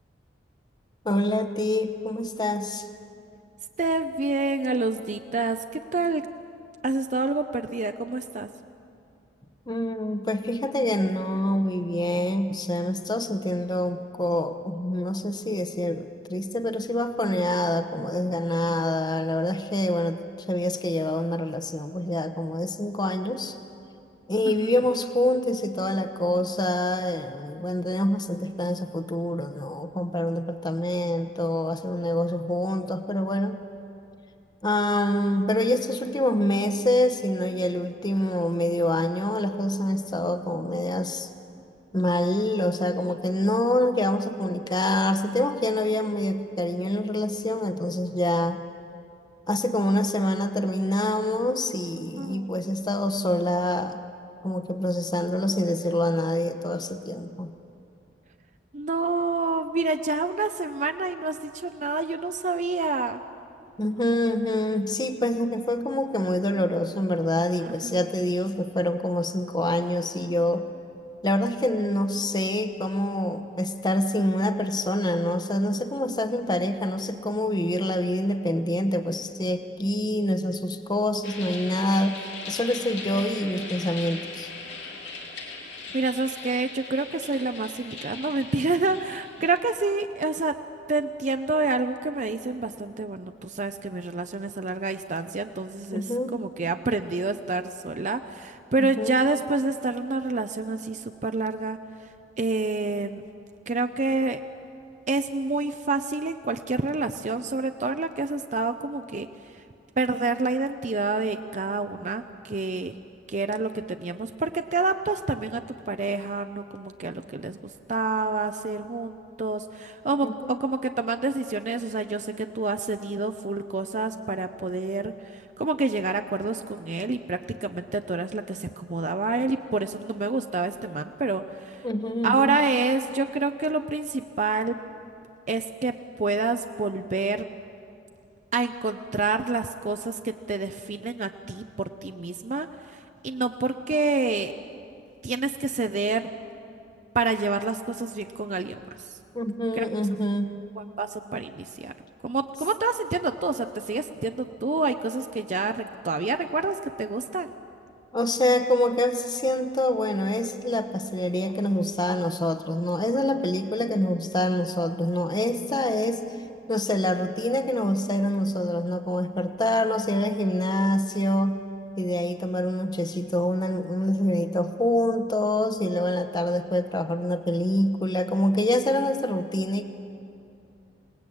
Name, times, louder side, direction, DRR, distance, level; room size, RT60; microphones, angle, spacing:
voice 1, 1.0-2.9 9.7-20.2 20.5-23.6 24.3-33.6 34.6-41.3 41.9-48.6 49.5-54.0 54.4-57.5 63.8-70.6 71.2-82.2 82.5-84.5 95.9-96.4 98.8-99.2 120.2-120.6 131.8-132.6 149.3-150.5 158.1-166.2 166.7-171.6 172.0-179.8, left 1 dB, 25° left, 9 dB, 1.0 m, -26 dB
voice 2, 3.8-6.2 6.8-8.5 24.5-24.8 52.2-52.8 58.7-63.2 67.6-68.1 85.9-90.5 90.9-96.0 96.3-101.8 102.4-103.2 103.7-104.4 105.1-109.3 110.0-112.9 113.3-117.6 117.9-131.9 132.2-134.8 135.5-137.4 138.5-144.5 145.2-146.3 147.1-149.1 149.8-149.9 150.8-151.9 152.2-157.5, right 3 dB, 40° right, 9 dB, 0.6 m, -28 dB
sound 1, 81.2-89.6, left 4 dB, 85° left, 3.2 m, -39 dB
27.0 x 18.5 x 8.6 m, 2.6 s
head